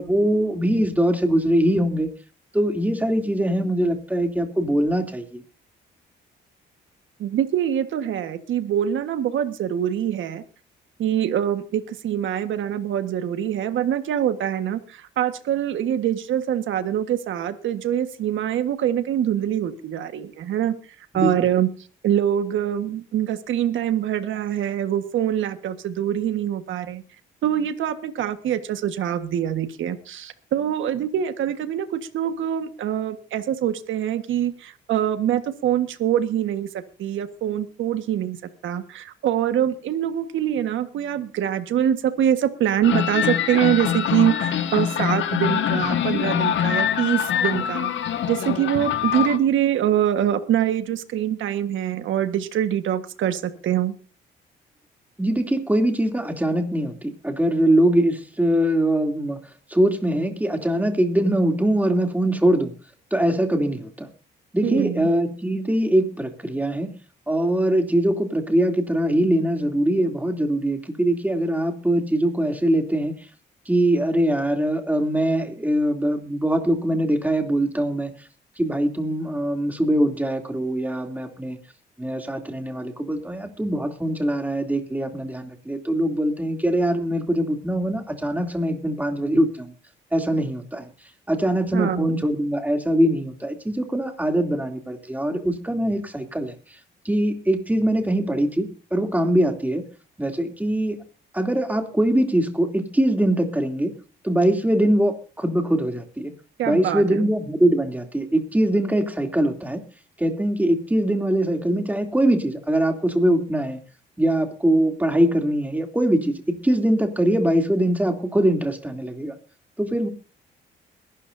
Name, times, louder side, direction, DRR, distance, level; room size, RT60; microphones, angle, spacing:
voice 1, 0.0-2.1 2.5-5.4 21.1-21.3 55.2-59.4 59.7-62.7 63.1-64.1 64.5-66.9 67.3-73.2 73.7-78.1 78.6-81.6 82.0-89.7 90.1-90.9 91.3-96.5 97.0-99.8 100.2-101.0 101.3-103.9 104.2-106.3 106.6-109.8 110.2-113.8 114.2-119.3 119.8-120.1, right 1 dB, 10° right, 4 dB, 3.0 m, -22 dB
voice 2, 7.2-10.4 11.0-20.8 21.1-21.7 22.0-27.0 27.4-38.4 38.6-47.9 48.3-53.9 64.6-65.1 91.7-92.2 106.6-107.3, right 10 dB, 75° right, 9 dB, 1.6 m, -24 dB
Chau Van, 42.8-49.4, left 9 dB, 70° left, 1.7 m, -24 dB
21.5 x 12.5 x 2.7 m, 0.36 s
cardioid pair, 90°, 20 cm